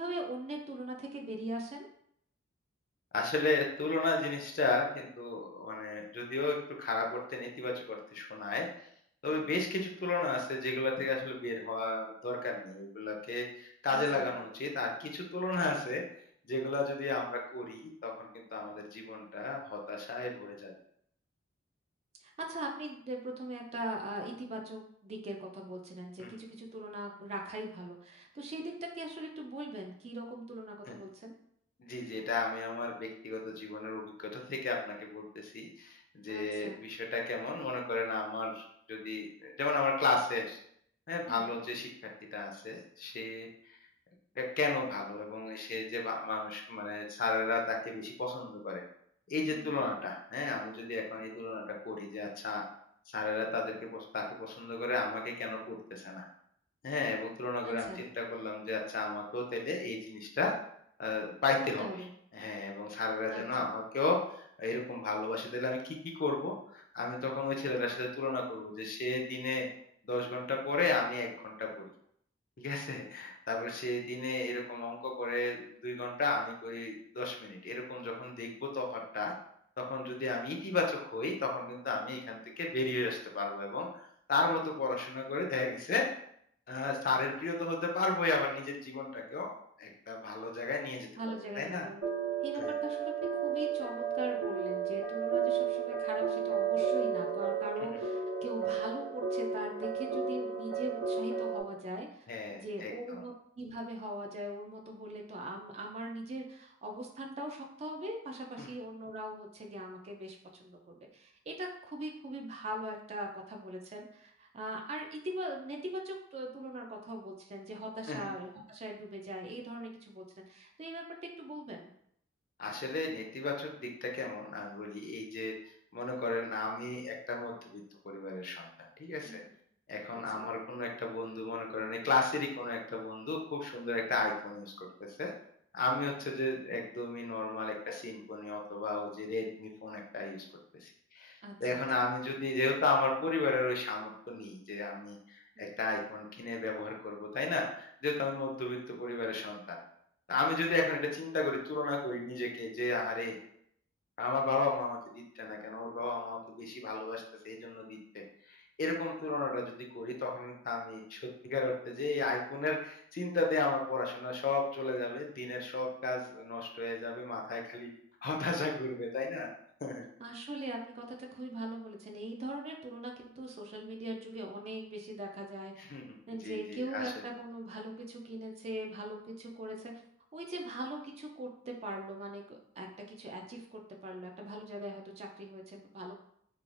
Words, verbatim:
কিভাবে অন্যের তুলনা থেকে বেরিয়ে আসেন? আসলে তুলনা জিনিসটা কিন্তু মানে যদিও একটু খারাপ অর্থে নেতিবাচক অর্থে শোনায়। তবে বেশ কিছু তুলনা আছে যেগুলা থেকে আসলে বের হওয়ার দরকার নেই। ওগুলাকে কাজে আচ্ছা। লাগানো উচিত। আর কিছু তুলনা আছে যেগুলা যদি আমরা করি তখন কিন্তু আমাদের জীবনটা হতাশায় ভরে যাবে। আচ্ছা, আপনি যে প্রথম এ একটা আ ইতিবাচক দিকের কথা বলছিলেন যে হুম। কিছু, কিছু তুলনা রাখাই ভালো। তো সেই দিকটা কি আসলে একটু বলবেন? কি রকম তুলনার কথা বলছেন? জি, জি। এটা আমি আমার ব্যক্তিগত জীবনের অভিজ্ঞতা থেকে আপনাকে বলতেছি যে, আচ্ছা। বিষয়টা কেমন? মনে করেন আমার যদি যেমন আমার ক্লাসের, হ্যাঁ? হুম, ভালো হুম। যে শিক্ষার্থীটা আছে সে এ কেন ভালো এবং সে যে বা মানুষ মানে স্যারেরা তাকে বেশি পছন্দ করে। এই যে হুম, হুম। তুলনাটা, হ্যাঁ? আমি যদি এখন এই তুলনাটা করি যে আচ্ছা স্যারেরা তাদেরকে পছ তাকে পছন্দ করে আমাকে কেন করতেছে না? হ্যাঁ, এবং তুলনা করে আমি আচ্ছা, চিন্তা করলাম যে আচ্ছা আমাকেও তাইলে এই জিনিসটা আ পাইতে করতে হবে। হবে। হ্যাঁ, এবং স্যারেরা যেন আচ্ছা। আমাকেও এরকম ভালোবাসে। তাইলে আমি কি, কি করব? আমি তখন ওই ছেলেটার সাথে তুলনা করব যে সে দিনে দশ ঘন্টা পড়ে, আমি এক ঘন্টা পড়ি। ঠিক আছে? তারপর সে দিনে এরকম অঙ্ক করে দুই ঘন্টা, আমি করি দশ মিনিট। এরকম যখন দেখব তফাৎটা, তখন যদি আমি ইতিবাচক হই, তখন কিন্তু আমি এখান থেকে বেরিয়ে আসতে পারবো এবং তার মতো পড়াশোনা করে দেখা গেছে আ স্যারের প্রিয় তো হতে পারবোই, আবার নিজের জীবনটাকেও একটা ভালো জায়গায় নিয়ে যেতে ভালো পারবো। জায়গায় তাই নিতে না? পারবেন। এই হ্যাঁ, ব্যাপারটা আসলে আপনি খুবই চমৎকার বললেন যে, তুলনা যে সবসময় খারাপ সেটা অবশ্যই না। কার কারো হুম, কেউ ভালো করছে তার দেখে যদি নিজে উৎসাহিত হওয়া যায় হ্যাঁ, যে, ওর একদম। মতো কিভাবে হওয়া যায়, ওর মতো হলে তো আম আমার নিজের অবস্থানটাও শক্ত হবে। পাশাপাশি অন্যরাও হচ্ছে গিয়ে আমাকে বেশ পছন্দ করবে। এটা খুবই, খুবই ভালো একটা কথা বলেছেন। আ আর ইতিবা নেতিবাচক তু তুলনার কথাও বলছিলেন যে, হতাশা হতাশায় ডুবে যায়। এই ধরনের কিছু বলছিলেন। তো এই ব্যাপারটা একটু বলবেন? আসলে নেতিবাচক দিকটা কেমন আমি বলি, এই যে মনে করেন আমি একটা মধ্যবিত্ত পরিবারের সন্তান। ঠিক হুম, আছে? হুম। এখন আচ্ছা। আমার কোনো একটা বন্ধু মনে করেন এই ক্লাসেরই কোনো একটা বন্ধু খুব সুন্দর একটা iPhone ইউজ করতেছে। আমি হচ্ছে যে একদমই নরমাল একটা Symphony অথবা ওই যে Redmi ফোন একটা ইউজ করতেছি। তো আচ্ছা, এখন আচ্ছা। আমি যদি যেহেতু আমার পরিবারের ওই সামর্থ্য নেই যে আমি হুম, একটা আইফোন কিনে ব্যবহার করব, তাই না? যেহেতু আমি মধ্যবিত্ত পরিবারের সন্তান। তা আমি যদি এখন এটা চিন্তা করি, তুলনা করি নিজেকে যে, আহারে! আমার বাবা-মা আমাকে দিচ্ছে না কেন? ওর বাবা-মা আমাকে বেশি ভালোবাসতেছে এজন্য দিচ্ছে। এরকম তুলনাটা যদি করি তখন কিন্তু আমি সত্যিকার অর্থে যে এই আইফোনের চিন্তাতে আমার পড়াশোনা সব চলে যাবে। দিনের সব কাজ নষ্ট হয়ে যাবে। মাথায় খালি হতাশা ঘুরবে, তাই না? আসলে আপনি কথাটা খুবই ভালো বলেছেন। এই ধরনের তুলনা কিন্তু সোশ্যাল মিডিয়ার যুগে অনেক বেশি দেখা যায়। জি, যে জি কেউ একটা আসলেই। কোনো ভালো কিছু কিনেছে, ভালো কিছু করেছে। ওই যে ভালো কিছু করতে পারল মানে ক একটা কিছু অ্যাচিভ করতে পারল। একটা ভালো জায়গায় হয়তো চাকরি হয়েছে, ভালো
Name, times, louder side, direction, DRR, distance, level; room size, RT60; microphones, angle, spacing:
voice 1, 0.0-1.9 9.3-9.6 13.9-14.3 22.2-31.3 33.5-33.6 36.3-36.8 41.3-41.5 49.5-49.8 57.6-58.0 61.8-62.1 63.3-63.7 91.2-92.0 92.4-121.0 121.4-121.9 129.2-129.5 130.1-130.5 141.4-141.8 145.6-145.7 170.2-175.7 176.3-179.9 180.3-182.9 183.2-186.2, right 1 dB, 35° right, 2 dB, 0.3 m, -41 dB
voice 2, 3.1-8.7 9.2-16.0 16.4-20.7 26.2-26.4 30.9-31.0 31.8-40.6 41.1-41.9 42.3-43.5 44.4-48.8 49.3-52.7 53.1-56.3 56.8-60.5 61.0-61.8 62.3-69.7 70.0-71.7 72.6-79.3 79.8-86.1 86.7-91.9 92.5-92.6 102.3-103.2 108.6-108.7 118.1-118.3 122.6-125.5 125.9-128.7 129.0-129.4 129.9-134.7 135.2-135.3 135.7-140.4 140.8-149.8 150.3-153.4 154.2-158.2 158.5-167.9 168.2-169.5 169.8-170.0 175.8-176.2 176.4-177.0, left 3 dB, 50° left, 2 dB, 0.4 m, -34 dB
sound 1, 92.0-101.6, right 7 dB, 85° right, 0.7 m, -33 dB
3.1 x 2.2 x 2.4 m, 0.68 s
head